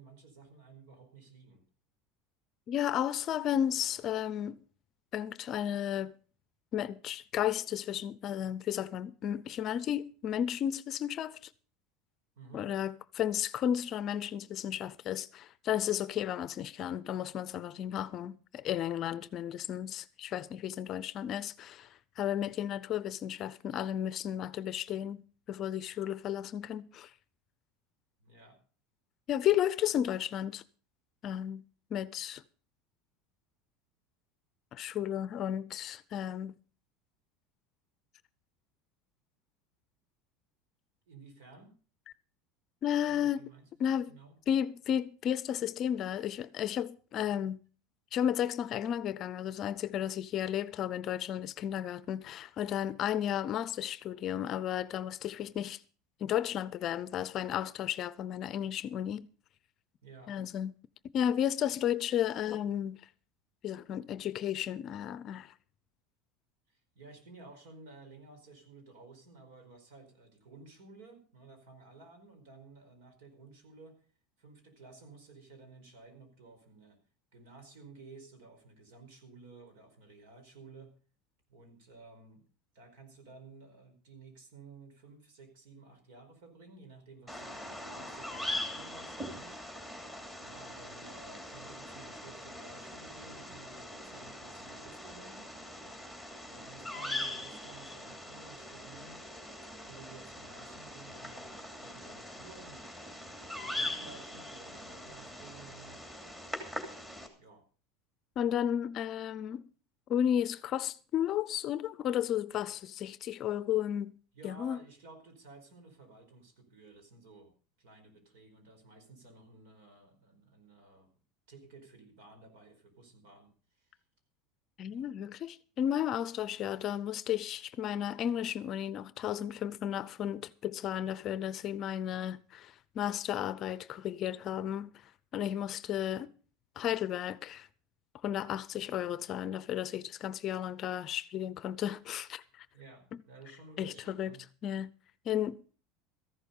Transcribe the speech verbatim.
manche Sachen einem überhaupt nicht liegen. Ja, außer wenn's, ähm, irgendeine Mensch Geisteswischen äh, wie sagt man, hm, Humanity Menschenswissenschaft? Mhm. Oder wenn's Kunst oder Menschenswissenschaft ist, dann ist es okay, wenn man's nicht kann. Dann muss man's einfach nicht machen. In England mindestens. Ich weiß nicht, wie's in Deutschland ist. Aber mit den Naturwissenschaften, alle müssen Mathe bestehen, bevor sie Schule verlassen können. Ja. Ja, wie läuft es in Deutschland, ähm, mit Schule und, ähm Inwiefern? Na, Wie meinst du das na, genau? wie wie wie ist das System da? Ich ich habe, ähm ich war mit sechs nach England gegangen. Also, das Einzige, das ich je erlebt habe in Deutschland, ist Kindergarten und dann ein Jahr Masterstudium, aber da musste ich mich nicht in Deutschland bewerben, weil es war ein Austauschjahr von meiner englischen Uni. Ja. Also, ja, wie ist das deutsche, ähm, wie sagt man, Education? Äh, Ja, ich bin ja auch schon äh, länger aus der Schule draußen, aber du hast halt äh, die Grundschule, ne, da fangen alle an und dann äh, nach der Grundschule, fünfte Klasse, musst du dich ja dann entscheiden, ob du auf ein äh, Gymnasium gehst oder auf eine Gesamtschule oder auf eine Realschule. Und ähm, da kannst du dann äh, die nächsten fünf, sechs, sieben, acht Jahre verbringen, je nachdem, was du als nächstes für eine Schulleistung hast. Und ähm, das ist halt ein bisschen das Beste dabei. Es gibt natürlich auch die sozialen Arztprüfungen. Und das kann dir, das kann dich auch äh, motivieren, wenn du jetzt im ersten Moment dann sagst, boah, die Abitur, hm, das könnte zum Beispiel auch äh, was bringen. Ja. Und dann, ähm, Uni ist kostenlos, oder? Oder so was, so sechzig Euro im Ja, Jahr? ich glaube, du zahlst nur eine Verwaltungsgebühr. Das sind so kleine Beträge und da ist meistens dann noch ein, äh, ein, ein äh, Ticket für die Bahn dabei, für Bus und Bahn. Ja, wirklich? In meinem Austauschjahr, da musste ich meiner englischen Uni noch tausendfünfhundert Pfund bezahlen dafür, dass sie meine Masterarbeit korrigiert haben. Und ich musste Heidelberg hundertachtzig Euro zahlen dafür, dass ich das ganze Jahr lang da studieren konnte. Ja, ja, das ist schon ein Echt Unterschied, ne? verrückt, ja. In,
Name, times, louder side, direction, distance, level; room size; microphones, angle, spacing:
voice 1, 0.0-1.7 12.4-12.7 28.2-28.6 41.1-41.8 43.1-43.6 44.1-44.4 60.0-60.4 66.7-74.0 74.4-77.0 77.3-80.9 81.5-82.4 82.7-89.6 90.4-95.4 96.4-99.2 99.8-102.8 103.1-106.1 107.4-107.6 114.3-117.5 117.8-121.1 121.5-124.0 124.9-125.1 142.7-144.5, right 3 dB, 80° right, 4.6 m, -54 dB
voice 2, 2.7-4.6 5.1-6.1 6.7-11.5 12.5-27.1 29.3-30.6 31.2-31.6 31.9-32.4 34.7-36.6 42.8-43.5 43.8-44.1 44.5-47.6 48.1-55.8 56.2-59.3 60.3-60.7 61.1-63.0 63.6-65.5 108.4-109.7 110.1-114.2 114.4-114.8 124.8-136.3 136.8-137.7 138.2-142.7 143.8-144.4 144.6-144.9 145.3-145.6, left 10 dB, 35° left, 0.5 m, -33 dB
Bird vocalization bird call bird song, 87.3-107.3, left 1 dB, 10° right, 2.8 m, -42 dB
14.0 x 11.0 x 5.4 m
supercardioid pair, 150°, 0 cm